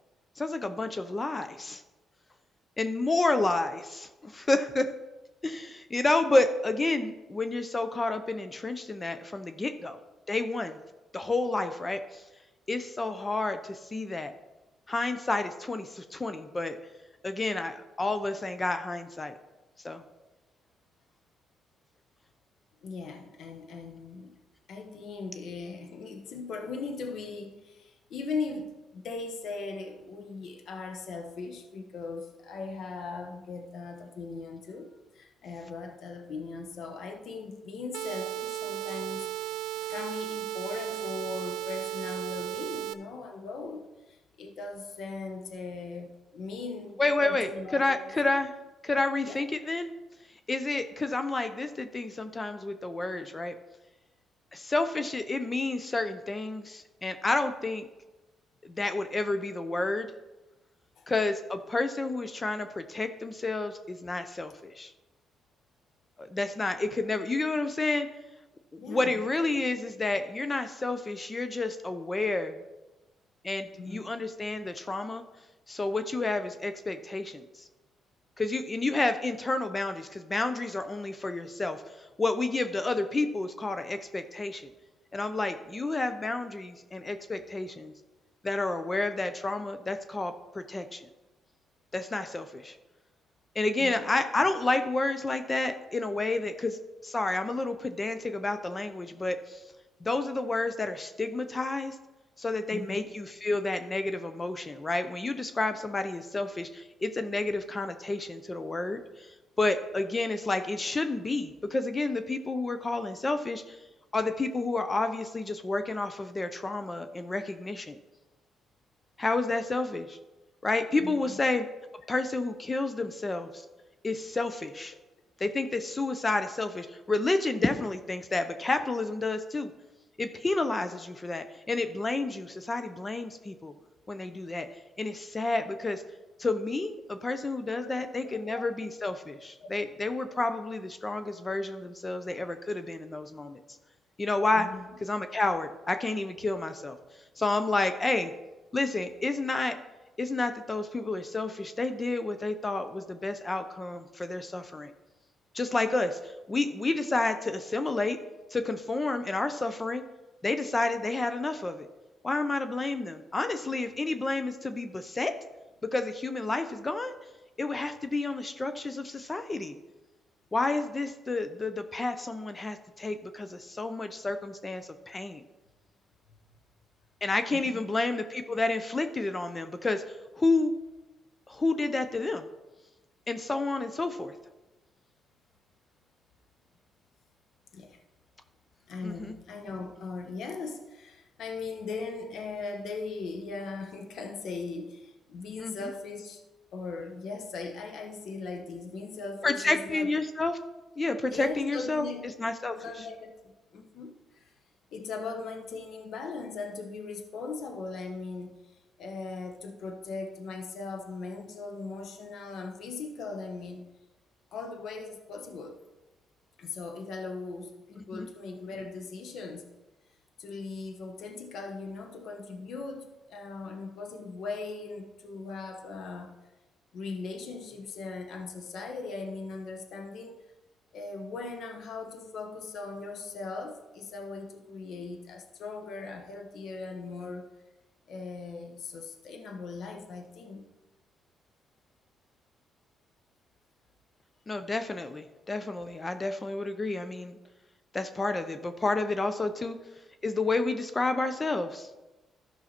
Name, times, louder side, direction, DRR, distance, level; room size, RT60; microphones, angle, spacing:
voice 1, 0.4-1.8 2.8-4.9 5.4-10.0 10.3-10.8 11.1-12.2 12.7-14.3 14.9-16.8 17.2-19.3 19.8-20.0 47.0-48.5 48.8-49.9 50.5-53.5 54.5-57.9 58.6-60.1 61.1-64.9 66.2-68.1 68.9-72.6 73.4-75.2 75.7-77.6 78.4-84.7 85.1-87.9 88.4-91.1 91.9-92.8 93.5-99.6 100.0-102.0 102.4-109.3 109.6-113.8 114.1-118.0 119.2-120.2 120.6-121.7 122.1-123.7 124.0-124.9 125.4-129.7 130.2-133.7 134.1-134.7 135.0-136.0 136.4-143.6 144.2-144.7 145.0-147.0 147.4-148.3 148.7-149.8 150.2-154.9 155.5-158.2 158.5-160.0 160.4-161.9 162.2-165.3 165.9-167.2 167.6-169.7 170.5-175.4 177.2-180.0 180.4-180.7 181.5-182.5 183.3-184.3 189.0-189.3 195.6-195.8 199.4-200.6 201.0-202.1 202.4-202.7 218.1-218.3 244.5-247.4 247.9-249.8 250.2-251.9, left 2 dB, 25° left, 9 dB, 0.6 m, -30 dB
voice 2, 22.8-24.3 24.7-47.8 49.3-49.4 61.0-61.1 68.8-69.2 73.7-74.1 93.8-94.1 102.7-103.1 121.0-121.4 137.8-138.6 139.6-139.7 144.5-144.8 177.5-177.9 187.7-188.0 188.9-196.4 196.7-200.1 201.3-202.3 202.7-204.5 204.9-208.6 209.0-213.8 214.5-215.8 216.6-219.6 220.4-226.4 226.9-230.4 230.9-237.5 238.1-240.7, left 4 dB, 70° left, 5 dB, 1.0 m, -39 dB
sound 1, 37.9-42.9, right 13 dB, 90° right, 0.4 m, -35 dB
13.0 x 5.5 x 4.3 m, 1.1 s
cardioid pair, 90°, 0 cm